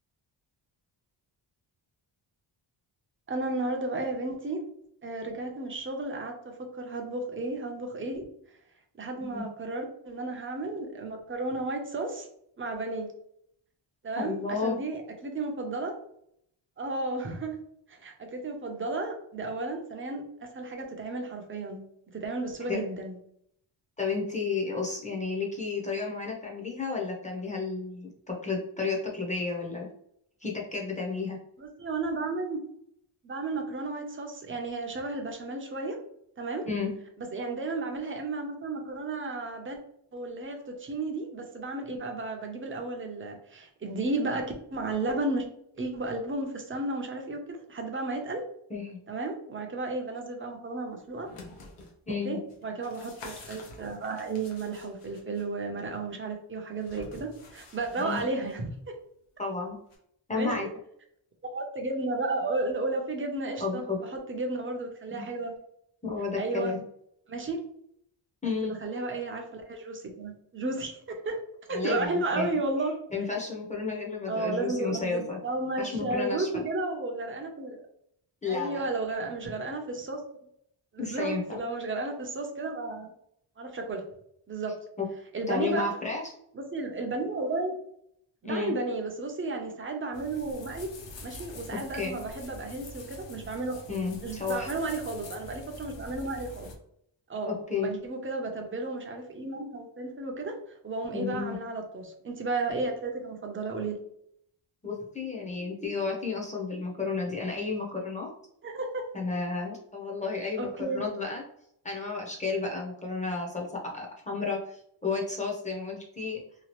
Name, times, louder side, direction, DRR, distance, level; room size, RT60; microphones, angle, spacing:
voice 1, 3.3-4.6 5.0-6.3 6.8-8.2 9.0-12.3 12.6-13.1 14.0-15.9 16.8-17.6 17.9-21.8 22.1-23.2 31.6-32.6 33.2-36.0 36.4-36.7 37.3-39.8 40.1-45.5 45.7-48.4 49.1-51.3 52.2-59.0 60.3-60.7 61.4-65.6 66.4-66.7 67.3-67.6 68.6-71.4 71.7-72.9 74.3-77.8 78.4-80.2 80.9-83.1 83.6-84.0 84.5-84.7 85.3-85.8 86.5-87.8 88.4-90.9 91.2-93.8 94.2-96.7 97.3-100.6 100.8-104.0 108.6-109.2 110.6-111.0, right 2 dB, 25° right, 3 dB, 0.5 m, -33 dB
voice 2, 14.2-14.8 22.7-22.8 24.0-29.9 30.4-31.4 36.6-36.9 48.7-49.0 52.1-52.4 58.0-58.2 59.4-59.8 60.3-60.7 63.6-64.0 65.1-65.3 66.0-66.8 68.4-68.7 71.7-72.5 73.1-75.4 75.8-76.5 78.4-78.9 81.0-81.6 85.0-85.1 85.5-86.3 88.4-88.7 92.0-92.1 93.9-94.7 97.5-97.9 101.1-101.6 104.8-108.3 109.1-111.4 111.8-116.4, left 4 dB, 15° left, -2 dB, 0.6 m, -32 dB
sound 1, 51.0-51.9 52.5-55.5 56.8-58.6 59.9-60.0, left 2 dB, 85° left, 0.9 m, -48 dB
sound 2, 90.1-96.7, left 2 dB, 65° left, 0.7 m, -45 dB
2.9 x 2.4 x 2.9 m, 0.72 s
wide cardioid pair, 130°, 49 cm